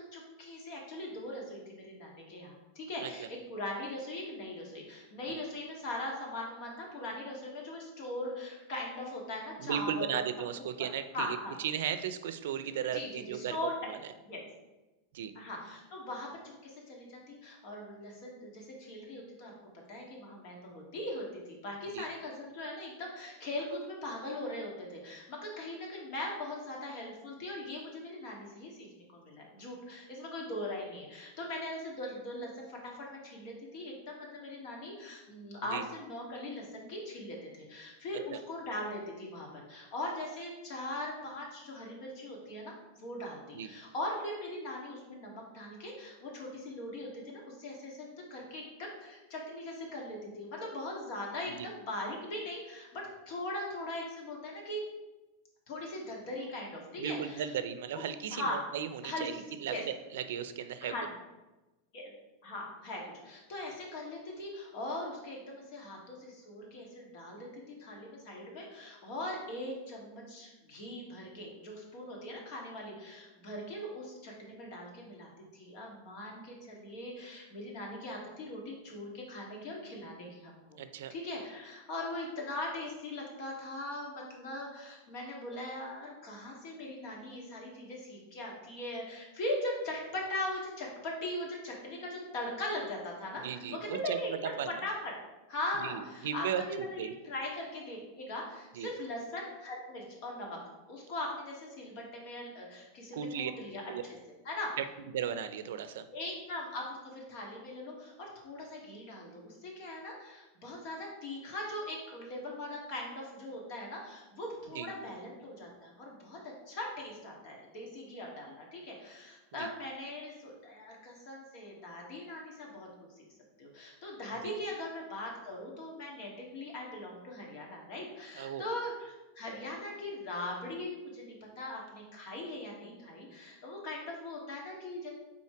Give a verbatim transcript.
तो चुपके से एक्चुअली दो रसोई थी मेरी नानी के यहाँ, ठीक है? अच्छा। एक पुरानी रसोई, एक नई रसोई। नई रसोई में सारा सामान-वामान था, पुरानी रसोई में जो स्टोर काइंड ऑफ होता है ना, बिल्कुल चावल बना और देते सब हैं उसको कि है ऊपर। ना, ठीक हाँ, है, हाँ। किचन है तो इसको स्टोर की तरह रख जी, जी, जी, दीजिए, जो घर का स्टोर टाइप। सामान है। यस। जी। हाँ, तो वहाँ पर चुपके से चली जाती और लहसुन जैसे छील रही होती, तो आपको पता है कि वहाँ मैं तो होती ही होती थी। बाकी जी। सारे कज़िन जो है ना एकदम खेल-कूद में पागल हो रहे होते थे। मगर कहीं न कहीं मैं बहुत ज़्यादा हेल्पफुल थी और ये मुझे मेरी नानी से ही सीखने को मिला है, झूठ इसमें कोई दो राय नहीं है। तो मैंने ऐसे दो दो लहसुन फटाफट मैं छील लेती थी, एकदम मतलब मेरी नानी उम, जी। आठ से नौ कली लहसुन की छील लेते थे। फिर अच्छा। उसको डाल देती थी वहाँ पर और जैसे चार पाँच जो हरी मिर्ची होती है ना, वो डाल दी। जी। और फिर मेरी नानी उसमें नमक डाल के वो छोटी सी लोडी होती थी ना, उससे ऐसे ऐसे तो करके एकदम चटनी जैसे कर लेती थी, मतलब बहुत ज्यादा जी। एकदम बारीक भी नहीं, बट थोड़ा थोड़ा एक से बोलते हैं ना कि थोड़ी सी दरदरी काइंड ऑफ, ठीक है? बिल्कुल दरदरी, मतलब तो हल्की सी हाँ, मोटाई होनी चाहिए हल्की कि सी, लग यस, लगे उसके अंदर है हाँ कुछ। जी, यस, हाँ, है कुछ। तो ऐसे कर लेती थी और उसके एकदम ऐसे हाथों से सोर के ऐसे डाल देती थी थाली में साइड में और एक चम्मच घी भर के, जो स्पून होती है ना खाने वाली, भर के वो उस चटनी में डाल के मिलाती थी। अब मान के चलिए, मेरी नानी की आदत थी रोटी चूर के खाने की और खिलाने की हमको, अच्छा। ठीक है? और वो इतना टेस्टी लगता था, मतलब मैंने बोला यार कहाँ से मेरी नानी ये सारी चीज़ें सीख के आती है। फिर जो चटपटा, वो जो चटपटी, वो जो चटनी का जो तड़का लग जाता था ना, जी, जी, वो वो कहते थे कि एकदम चटपटापन। फटाफट। जी, हाँ, जीभ आप में बस कभी छूट कभी गई। ट्राई करके देखिएगा, जी। सिर्फ लहसुन, हरी मिर्च और नमक, उसको आपने जैसे सिलबट्टे में या अ, किसी में कूट लिया, कूट लिया या अच्छे से, है ना? चटनी की तरह बना लिया थोड़ा-सा। एकदम आप उसको फिर थाली में ले लो और थोड़ा-सा घी डाल दो। उससे क्या है ना, बहुत ज़्यादा तीखा जो एक लेवल वाला काइंड ऑफ जो होता है ना, वो जी। थोड़ा बैलेंस हो जाता है और बहुत अच्छा टेस्ट आता है, देसी घी आप डालना, ठीक है? जी। तब मैंने सोचा यार कसम से दादी-नानी से आप बहुत कुछ सीख सकते हो। तो दादी जी। की अगर मैं बात करूँ तो मैं natively I belong to Haryana, right? अ, वो। तो हरियाणा की राबड़ी, मुझे नहीं पता आपने खाई है या नहीं खाई, वो काइंड ऑफ वो होता है ना कि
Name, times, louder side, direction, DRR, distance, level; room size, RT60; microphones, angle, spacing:
voice 1, 0.1-10.3 10.8-11.5 12.9-13.9 14.2-14.4 15.3-19.5 19.9-42.7 43.0-54.8 55.7-57.5 58.3-58.6 59.0-59.8 60.8-61.1 61.9-62.1 62.4-80.8 81.1-95.1 95.5-100.6 100.9-103.8 104.4-104.8 106.1-122.9 123.2-123.3 123.6-135.1, left 1 dB, 50° left, -1 dB, 2.0 m, -40 dB
voice 2, 9.6-13.6 13.9-14.0 15.1-15.3 21.9-22.1 35.6-35.8 38.3-38.4 43.5-43.7 51.6-51.7 57.0-60.9 80.8-81.1 93.4-94.2 94.6-94.7 95.8-96.6 97.0-97.1 98.7-98.9 103.1-103.5 103.9-104.0 104.8-104.9 105.1-106.0 114.7-114.9 119.6-119.7 124.4-124.5 128.4-128.6, right 9 dB, 80° right, 11 dB, 0.5 m, -36 dB
5.7 x 4.2 x 4.6 m, 1.1 s
supercardioid pair, 145°, 0 cm